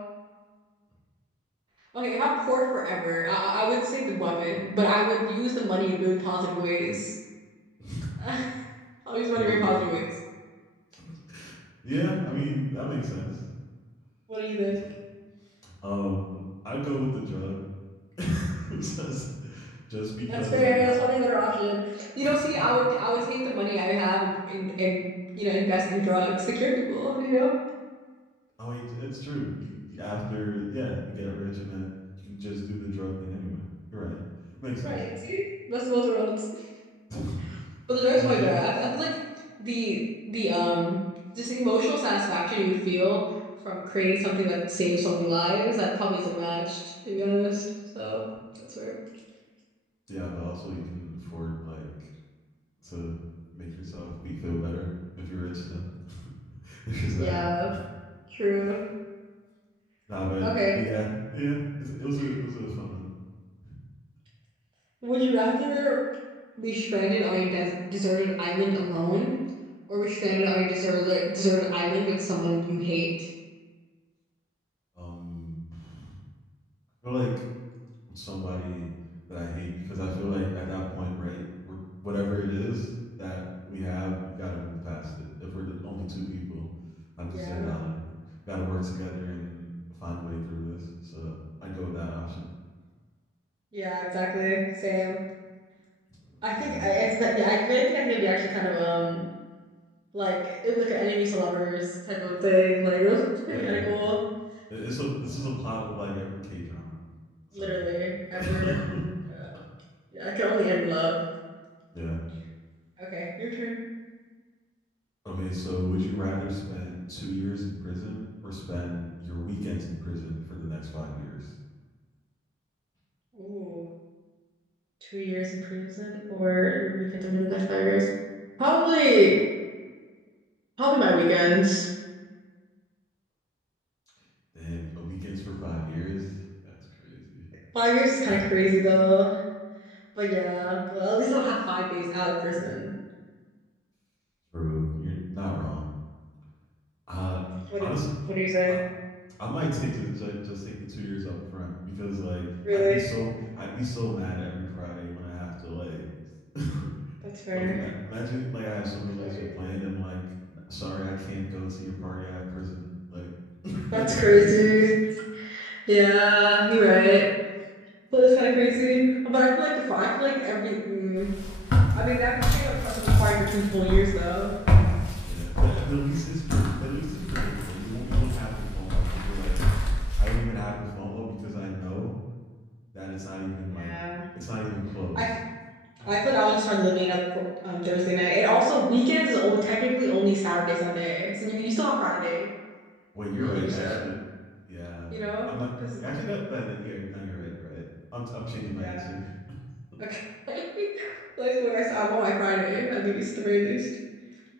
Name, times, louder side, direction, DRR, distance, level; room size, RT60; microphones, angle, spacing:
voice 1, 1.9-7.1 8.2-8.4 9.1-10.0 14.3-14.8 20.3-25.0 25.4-27.5 34.8-35.4 35.7-36.6 37.9-39.1 39.6-40.0 40.3-41.0 41.3-43.2 43.6-47.6 47.9-48.2 48.8-48.9 57.2-57.7 58.3-58.8 60.4-60.7 65.0-66.0 66.6-69.4 69.9-73.3 87.3-87.7 93.7-95.2 96.4-99.2 100.1-103.2 103.5-104.2 107.5-108.8 110.1-111.2 113.0-113.8 123.3-123.9 125.0-128.1 128.6-129.4 130.8-131.9 137.7-139.4 140.2-142.9 147.7-147.9 148.3-148.7 152.6-153.0 157.5-157.8 159.2-159.5 163.9-164.9 165.3-167.3 168.1-171.3 171.9-174.6 183.7-184.2 185.2-185.3 186.0-187.2 187.6-192.5 193.4-194.0 195.1-195.5 198.8-199.0 200.0-200.2 200.5-203.9, equal, 25° right, -3 dB, 0.3 m, -25 dB
voice 2, 9.3-9.6 11.0-13.5 14.8-14.9 15.6-17.6 18.2-21.0 22.2-22.6 28.6-32.0 32.2-33.6 33.9-34.2 34.6-35.1 37.1-37.4 38.1-38.5 50.1-51.9 52.8-53.1 53.5-54.9 55.2-56.3 56.6-57.4 57.7-57.9 60.1-60.5 60.7-63.1 63.6-63.8 74.9-76.2 77.0-77.3 78.1-78.9 79.3-82.9 83.2-86.6 87.2-88.1 88.5-89.7 90.0-92.5 96.3-96.9 103.5-103.9 104.7-107.0 107.5-107.9 108.3-109.1 111.9-112.2 115.2-121.5 134.5-136.4 136.6-137.4 138.3-138.4 144.5-145.8 147.1-147.4 147.8-148.1 148.7-148.8 149.4-156.0 156.5-156.9 157.5-160.2 160.5-163.3 163.6-164.4 175.2-179.6 180.2-182.1 182.9-183.9 184.3-185.3 186.0-186.1 193.1-194.2 194.7-195.1 195.5-195.7 196.0-197.8 198.1-199.3, equal, 20° left, -6 dB, 0.8 m, -33 dB
Walk footsteps, 171.2-180.4, equal, 80° left, 0.6 m, -24 dB
4.4 x 2.1 x 2.3 m, 1.4 s
head